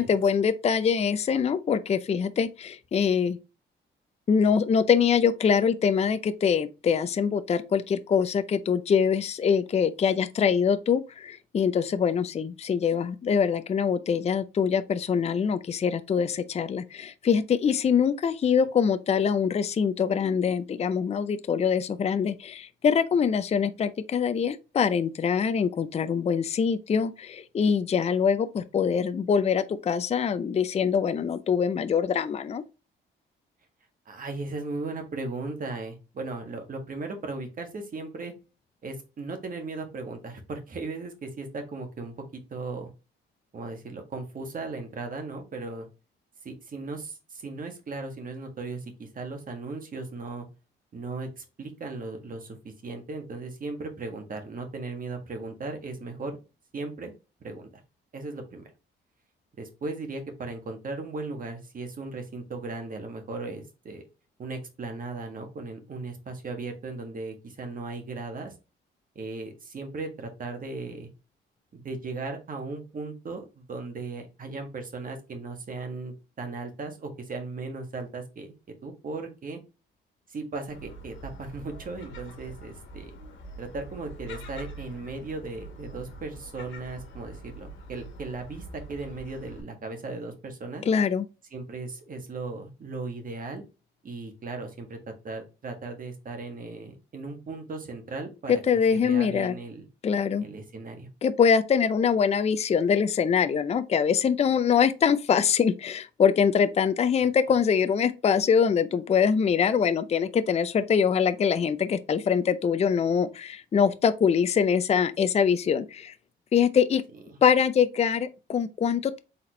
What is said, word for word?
Buen detalle ese, ¿no? Porque fíjate, eh, no, no tenía yo claro el tema de que te, te hacen botar cualquier cosa que tú lleves, eh, que, que hayas traído tú. Y entonces, bueno, sí, si llevas de verdad que una botella tuya personal, no quisieras tú desecharla. Fíjate, y si nunca has ido como tal a un recinto grande, digamos un auditorio de esos grandes, ¿qué recomendaciones prácticas darías para entrar, encontrar un buen sitio y ya luego pues poder volver a tu casa diciendo, bueno, no tuve mayor drama, ¿no? Ay, esa es muy buena pregunta, eh. Bueno, lo lo primero para ubicarse siempre es no tener miedo a preguntar, porque hay veces que sí está como que un poquito, ¿cómo decirlo?, confusa la entrada, ¿no? Pero si si no s si no es claro, si no es notorio, si quizá los anuncios no no explican lo lo suficiente, entonces siempre preguntar, no tener miedo a preguntar, es mejor siempre preguntar. Eso es lo primero. Después diría que para encontrar un buen lugar, si es un recinto grande, a lo mejor, este, una explanada, ¿no? Con el- un espacio abierto en donde quizá no hay gradas, eh, siempre tratar de, de llegar a un punto donde hayan personas que no sean tan altas o que sean menos altas que, que tú, porque sí pasa que, que tapan mucho, entonces, este, tratar como que de estar en medio de, de dos personas, ¿cómo decirlo? Que, el- que la vista quede en medio de la cabeza de dos personas, Claro. siempre es, es lo, lo ideal. Y claro, siempre tratar, tratar de estar en, eh, en un punto central Que para te que se dejen vea bien mirar, el, claro. el escenario. Que puedas tener una buena visión del escenario, ¿no? Que a veces no, no es tan fácil, porque entre tanta gente conseguir un espacio donde tú puedas mirar, bueno, tienes que tener suerte y ojalá que la gente que está al frente tuyo no, no obstaculicen esa, esa visión. Fíjate, y Sí. para llegar, ¿con cuánto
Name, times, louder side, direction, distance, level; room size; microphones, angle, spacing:
voice 1, 0.0-3.4 4.3-32.6 90.9-91.3 98.7-99.5 100.0-100.4 101.2-116.1 116.5-117.0 117.4-119.2, left 7 dB, 30° left, 0.5 m, -24 dB
voice 2, 34.0-38.3 38.8-42.9 43.5-45.8 46.4-50.4 50.9-56.4 56.7-57.1 57.4-57.7 58.1-58.6 59.6-64.0 64.4-68.5 69.1-71.1 71.7-78.5 78.8-79.6 80.3-83.1 83.6-90.8 91.5-93.6 94.0-95.0 95.2-98.6 98.9-99.9 100.4-101.1, right 3 dB, 45° right, 1.6 m, -37 dB
Gull seagull, 80.7-89.6, right 1 dB, 70° left, 1.6 m, -44 dB
4.3 x 3.9 x 3.0 m
cardioid pair, 90°, 20 cm